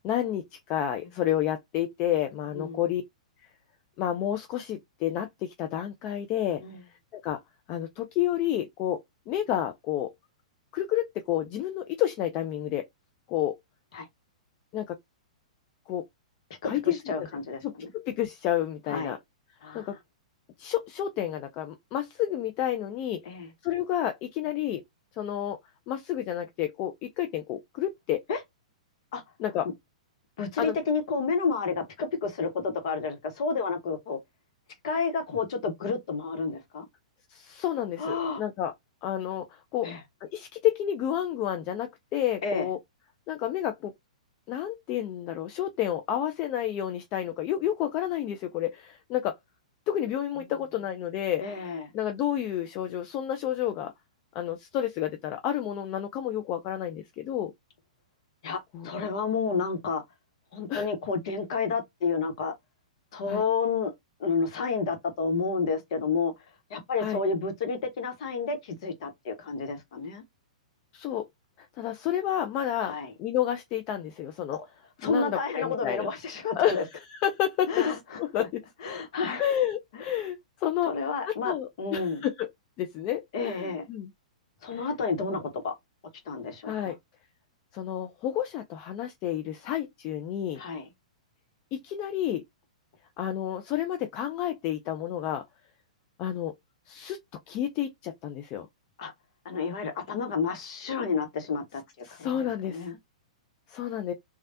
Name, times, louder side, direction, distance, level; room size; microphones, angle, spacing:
voice 1, 0.0-3.0 4.0-6.6 7.1-7.4 7.7-10.1 10.7-12.9 13.3-13.6 14.7-15.0 15.9-16.0 16.6-17.3 17.6-19.2 19.7-20.0 20.6-23.2 23.6-24.8 25.2-25.6 25.9-28.2 29.4-29.7 30.6-30.8 37.3-38.7 39.0-39.9 40.2-42.8 43.3-43.9 44.5-49.4 49.9-53.9 54.3-57.5 58.7-58.9 60.7-60.9 63.3-63.4 67.0-67.2 70.9-71.3 71.6-74.6 75.0-76.1 76.6-77.8 78.2-78.6 79.4-80.9 81.3-82.5 82.8-84.1 86.6-86.9 87.7-90.6 91.7-92.4 93.2-95.4 96.2-96.5 96.9-97.2 97.5-98.7 102.0-102.9 103.7-104.1, left 11 dB, 35° left, 0.4 m, -30 dB
voice 2, 16.6-17.9 18.9-19.2 19.6-19.9 23.2-23.5 28.3-28.4 29.1-29.2 30.4-34.2 34.8-36.9 38.0-38.4 39.8-40.0 42.4-42.7 51.4-51.9 58.4-60.0 60.5-62.5 63.1-63.9 64.2-66.3 66.7-70.2 72.8-73.1 75.0-76.8 77.7-78.5 78.8-79.4 79.9-80.0 80.8-82.2 83.3-83.9 84.6-85.7 86.3-86.9 90.6-90.9 99.0-99.1 99.4-103.0, left 4 dB, 55° left, 1.1 m, -30 dB
3.2 x 2.3 x 2.6 m
hypercardioid pair, 115°, 4 cm